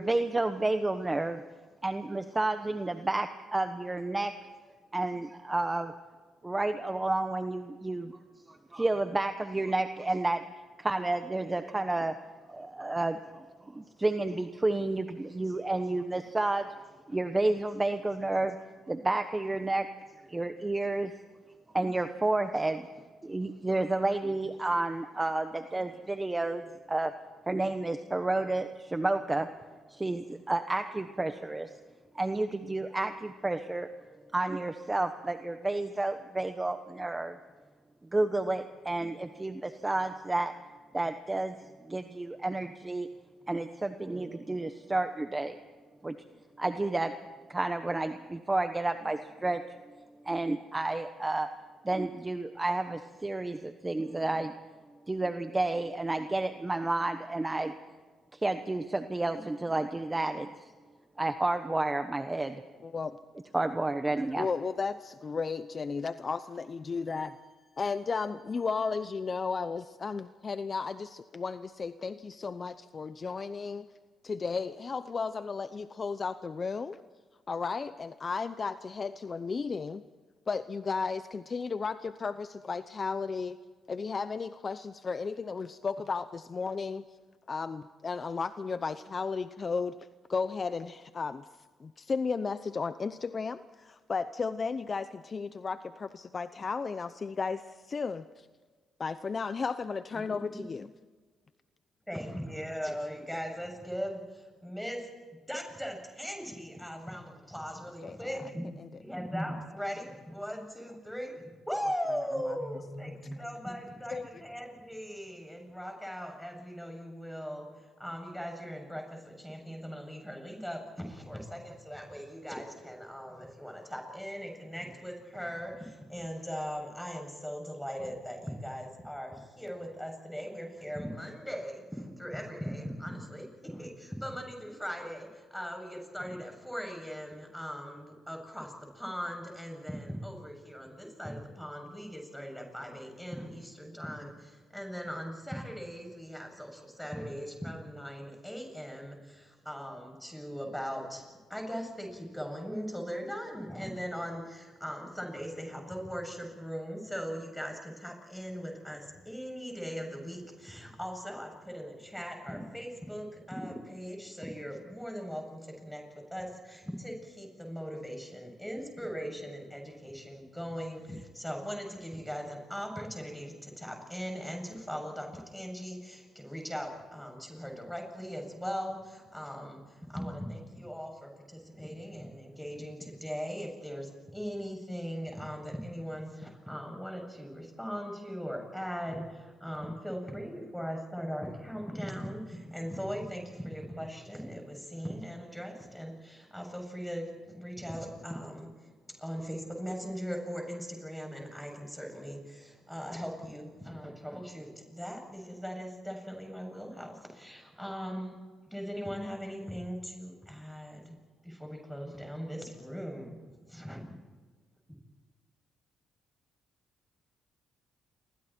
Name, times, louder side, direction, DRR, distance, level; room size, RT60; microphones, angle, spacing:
voice 1, 0.0-1.4 1.8-4.3 4.9-5.9 6.4-8.1 8.5-10.4 10.8-12.2 12.5-16.8 17.1-18.6 18.9-19.9 20.2-21.1 21.7-22.9 23.2-27.1 27.5-29.5 29.9-31.8 32.1-33.9 34.3-37.4 38.1-40.5 40.9-43.1 43.5-45.6 46.0-46.2 46.6-47.1 47.5-49.6 50.2-51.5 51.8-54.5 55.1-57.7 58.3-60.5 61.2-62.6 63.5-64.5, right 2 dB, 15° right, 8 dB, 1.2 m, -31 dB
voice 2, 62.8-63.2 64.4-67.4 67.8-73.9 74.2-77.0 77.5-80.0 80.5-83.6 83.9-87.1 87.5-90.0 90.3-91.5 91.8-98.5 99.0-100.9 108.0-108.2 108.8-108.9 112.4-112.6 114.1-114.3, left 5 dB, 35° left, 12 dB, 0.8 m, -34 dB
voice 3, 100.2-100.6 102.1-105.1 105.5-108.7 109.0-208.4 208.7-211.1 211.4-213.4 213.7-214.2, equal, 5° left, 3 dB, 7.7 m, -39 dB
28.5 x 23.5 x 4.5 m, 1.4 s
cardioid pair, 90°, 0 cm